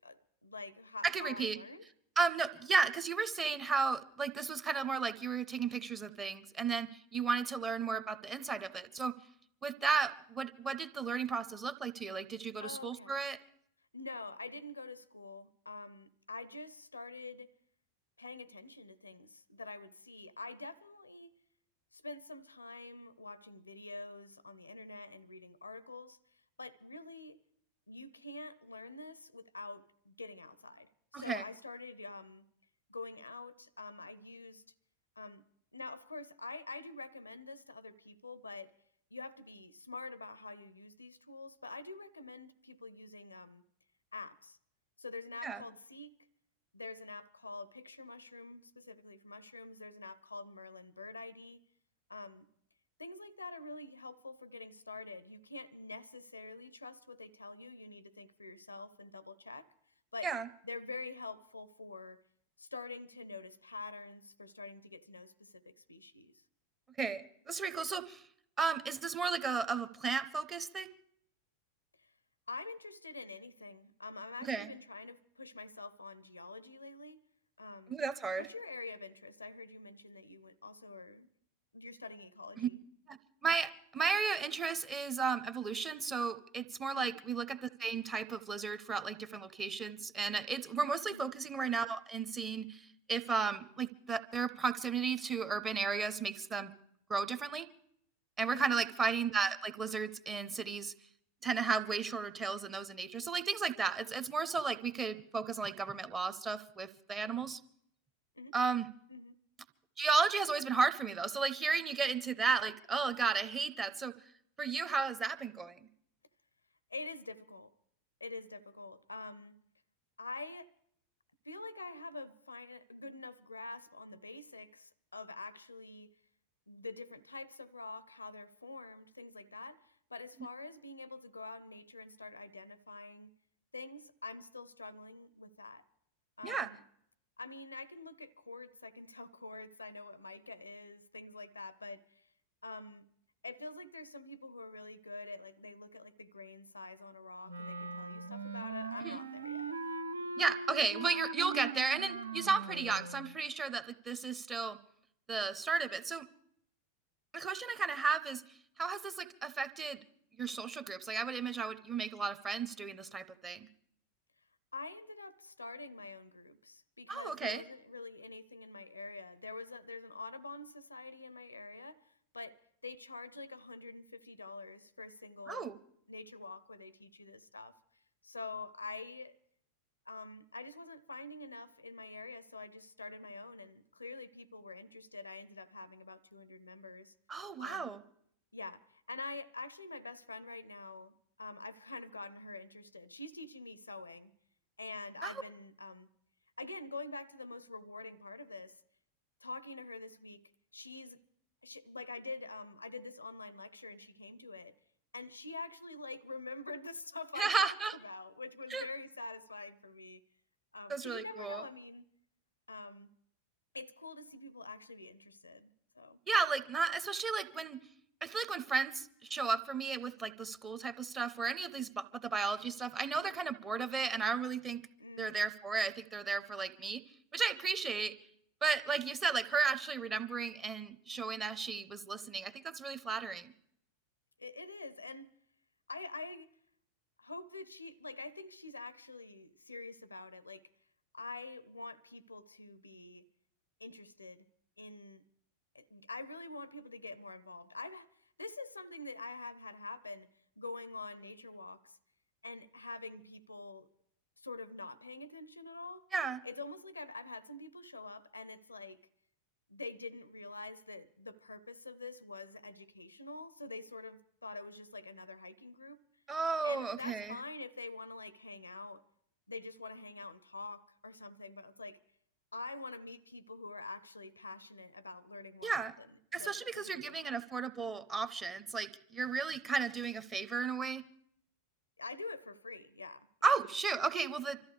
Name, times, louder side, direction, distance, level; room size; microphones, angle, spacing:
voice 1, 0.0-1.9 7.3-7.5 12.6-13.2 13.9-17.5 18.2-21.3 21.9-27.4 27.9-32.4 32.9-34.6 35.2-35.4 35.7-38.7 39.1-43.6 44.1-44.6 45.0-46.1 46.7-51.6 52.1-52.5 53.0-59.7 60.1-60.3 60.6-62.2 62.6-66.4 72.0-72.1 72.5-77.2 77.6-78.0 78.4-81.3 81.7-82.8 86.9-87.2 91.1-91.3 98.5-98.8 108.4-108.5 109.1-109.4 116.9-117.7 118.2-119.6 120.2-120.7 121.4-126.1 126.7-133.3 133.7-135.8 136.4-136.8 137.4-142.3 142.6-143.1 143.4-149.8 164.7-175.7 176.1-179.3 180.1-187.1 187.6-187.9 188.5-194.3 194.8-196.1 196.6-198.8 199.4-201.2 201.6-204.7 205.1-210.2 210.7-212.1 212.7-213.1 213.7-216.2 225.0-225.5 234.4-235.3 235.9-236.5 237.2-240.6 241.1-243.2 243.8-244.5 244.8-245.2 245.7-250.3 250.6-252.0 252.4-253.9 254.4-256.1 256.4-259.0 259.7-266.0 266.6-269.0 269.5-272.0 272.5-277.4 282.0-283.6, left 3 dB, 80° left, 0.5 m, -46 dB
voice 2, 1.0-1.6 2.2-9.1 9.6-13.4 31.1-31.4 45.4-45.6 60.2-60.5 67.0-68.2 68.6-70.9 74.4-74.7 77.9-78.5 82.6-82.7 83.1-96.7 97.1-97.7 98.4-100.9 101.4-107.6 108.5-108.9 110.0-114.1 114.6-115.7 136.4-136.7 149.0-149.2 150.4-154.8 155.3-156.3 157.3-158.4 158.8-160.0 160.4-163.7 167.1-167.6 175.5-175.8 187.3-188.0 195.2-195.3 207.4-207.9 208.7-208.8 210.9-211.6 216.3-217.8 218.2-224.8 225.2-227.0 227.3-228.1 228.6-233.5 256.1-256.4 266.3-267.4 275.6-275.9 276.3-281.0 283.4-284.6, right 5 dB, 20° right, 0.8 m, -34 dB
Wind instrument woodwind instrument, 147.5-153.4, right 4 dB, 75° right, 0.6 m, -40 dB
25.5 x 13.5 x 3.3 m
figure-of-eight pair, 90°, 0 cm